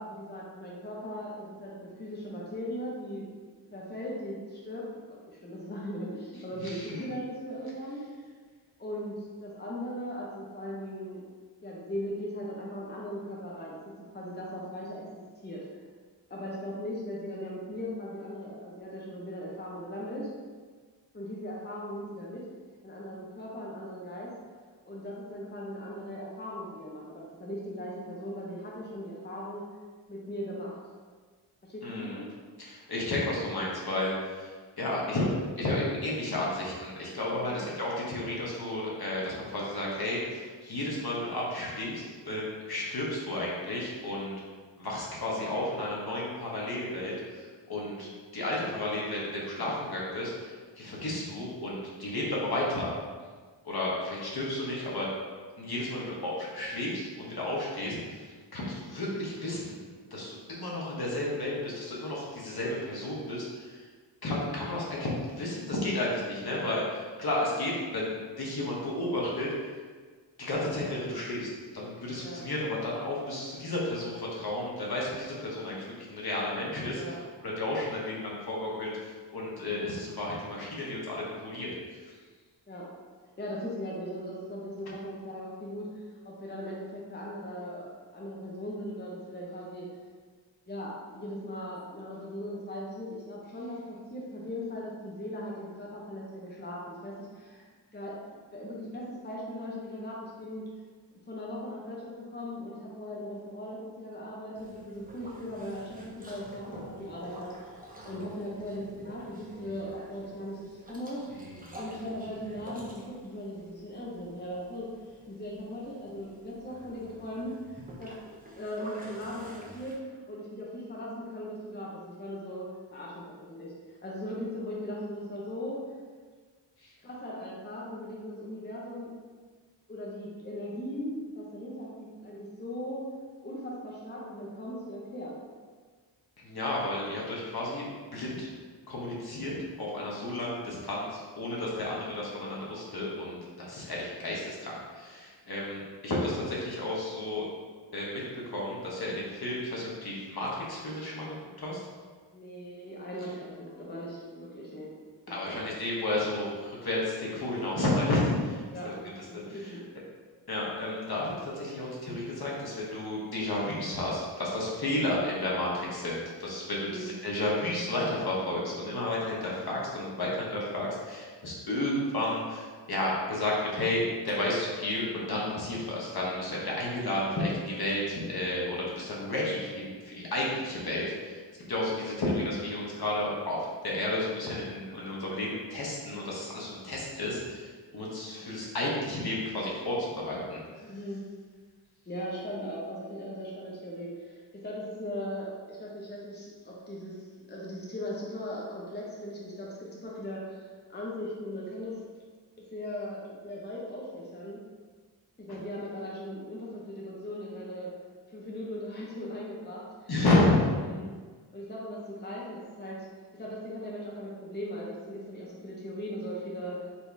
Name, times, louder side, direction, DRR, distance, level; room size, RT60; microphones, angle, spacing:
voice 1, 0.0-3.3 3.7-5.0 5.3-8.0 8.8-11.2 11.6-13.8 14.1-15.0 15.4-15.7 16.3-20.3 21.1-22.4 22.8-24.3 24.8-29.6 30.1-30.7 31.7-32.3 37.4-37.6 47.9-48.1 66.5-66.8 72.2-72.4 76.9-77.2 82.7-82.9 83.4-89.9 90.7-97.6 97.9-98.2 98.5-100.7 101.1-107.8 108.0-111.4 111.8-123.7 124.0-125.8 127.0-129.1 129.9-133.0 133.4-135.4 141.7-141.8 152.3-154.9 155.3-155.7 158.7-159.8 166.7-167.1 190.8-191.2 192.1-202.0 202.6-204.6 205.4-207.9 208.3-210.1 210.9-211.1 211.5-213.0 213.3-216.9, equal, 25° left, -4 dB, 0.9 m, -39 dB
voice 2, 6.6-7.1 31.8-32.2 32.6-34.5 34.8-35.3 35.6-44.3 44.8-52.9 53.6-55.1 55.6-59.8 60.1-63.8 64.2-66.8 67.2-69.8 70.4-77.0 77.4-81.7 82.0-82.1 126.8-126.9 136.4-138.5 138.9-147.5 147.9-151.8 155.3-159.0 160.5-181.4 181.7-190.6 205.5-205.6 210.1-210.7, left 1 dB, 55° left, -4 dB, 1.2 m, -32 dB
Boat Water vehicle, 104.6-119.9, right 1 dB, 20° right, 1.0 m, -49 dB
4.4 x 2.9 x 3.4 m, 1.5 s
cardioid pair, 45°, 44 cm